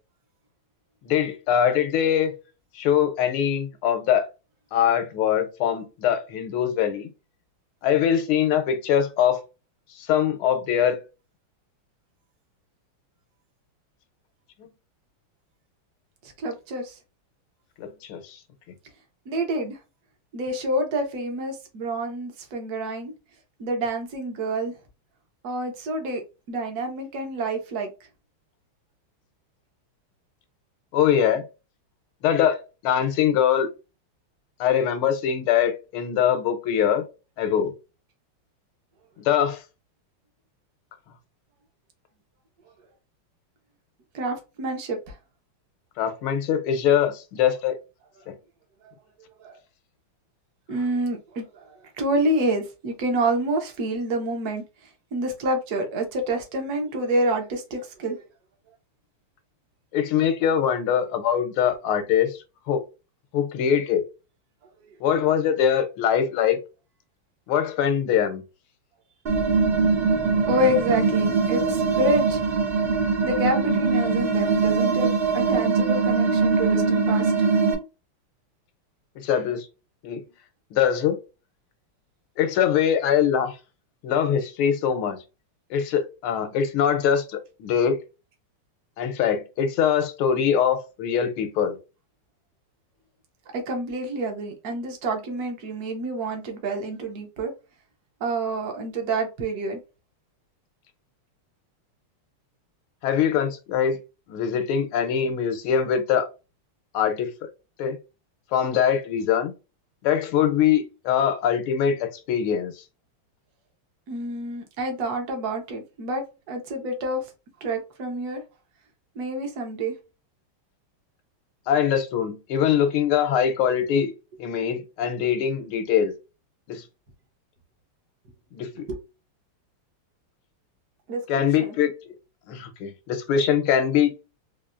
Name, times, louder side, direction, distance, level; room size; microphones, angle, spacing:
voice 1, 1.0-2.3 2.8-4.3 4.7-7.1 7.8-9.4 10.0-11.0 17.8-18.2 30.9-31.4 32.2-33.7 34.6-37.0 37.4-37.7 39.2-39.6 46.0-47.8 48.3-48.4 59.9-62.3 62.7-62.8 63.3-64.0 65.0-66.6 67.5-68.4 79.2-79.7 80.0-80.2 80.7-81.2 82.4-83.5 84.0-85.2 85.7-88.0 89.0-91.8 103.0-104.0 104.3-106.3 106.9-107.3 107.8-108.0 108.5-109.5 110.0-112.7 121.7-124.1 124.4-126.1 126.7-126.8 128.5-128.7 131.3-132.1 132.5-134.1, left 8 dB, 80° left, 1.6 m, -22 dB
voice 2, 16.4-17.0 19.3-19.8 20.3-23.1 23.6-24.7 25.4-26.2 26.5-27.9 44.1-45.2 47.4-47.5 48.8-48.9 49.4-49.5 50.7-54.6 55.1-58.2 64.8-65.3 70.5-72.4 73.2-77.3 93.5-97.5 98.2-99.8 114.1-117.2 117.6-118.4 119.1-119.9 128.7-129.0 131.1-131.7, right 1 dB, 55° right, 1.4 m, -28 dB
sound 1, 69.3-77.7, right 4 dB, 70° right, 0.5 m, -22 dB
4.4 x 2.8 x 2.5 m
omnidirectional pair, 2.4 m